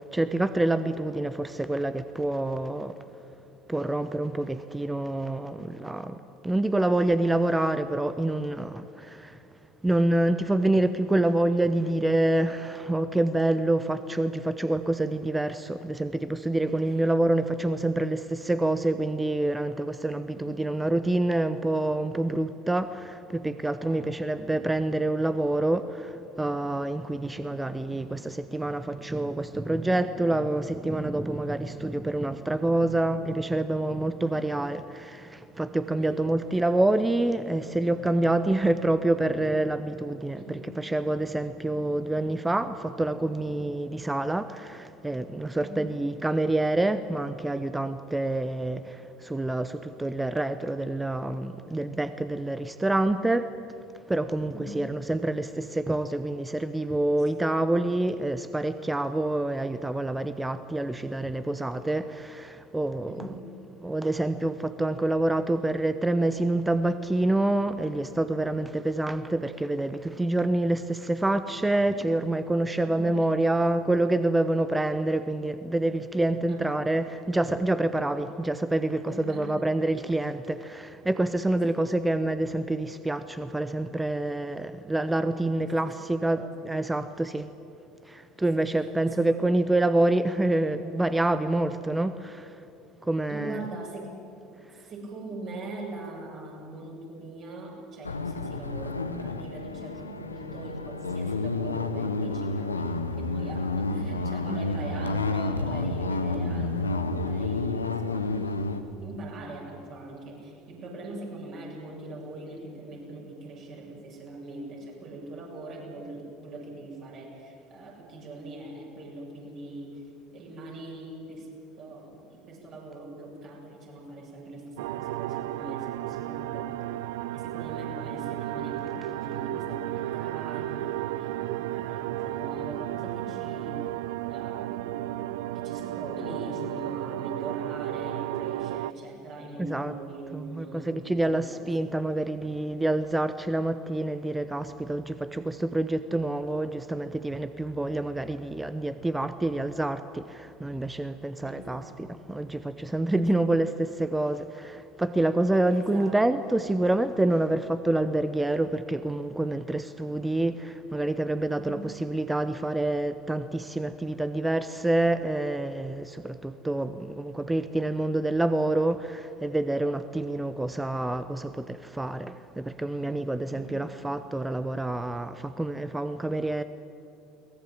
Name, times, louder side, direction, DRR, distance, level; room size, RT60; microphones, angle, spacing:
voice 1, 0.0-3.0 3.7-9.4 9.8-53.5 54.1-63.4 63.8-87.5 88.0-92.6 93.0-93.6 104.5-104.6 139.7-139.9 140.3-176.6, right 2 dB, 10° right, 12 dB, 0.9 m, -27 dB
voice 2, 16.9-17.2 20.3-20.7 23.8-24.1 36.0-36.2 36.5-36.6 40.3-40.8 45.6-45.9 54.5-54.9 57.3-57.7 63.1-63.5 72.8-73.3 76.3-76.9 78.2-78.3 79.1-79.6 81.6-82.1 85.6-86.7 88.6-89.6 93.3-94.2 94.7-120.0 120.3-121.5 121.8-127.0 127.3-133.9 134.3-141.9 151.5-152.1 153.2-153.3 155.7-156.3 161.5-161.9 173.5-173.9, right 2 dB, 45° right, -2 dB, 7.4 m, -42 dB
sound 1, 98.0-108.8, left 3 dB, 85° left, 1.1 m, -30 dB
sound 2, 124.8-138.9, right 15 dB, 65° right, 0.5 m, -33 dB
23.0 x 19.5 x 9.0 m, 2.6 s
figure-of-eight pair, 65°, 0 cm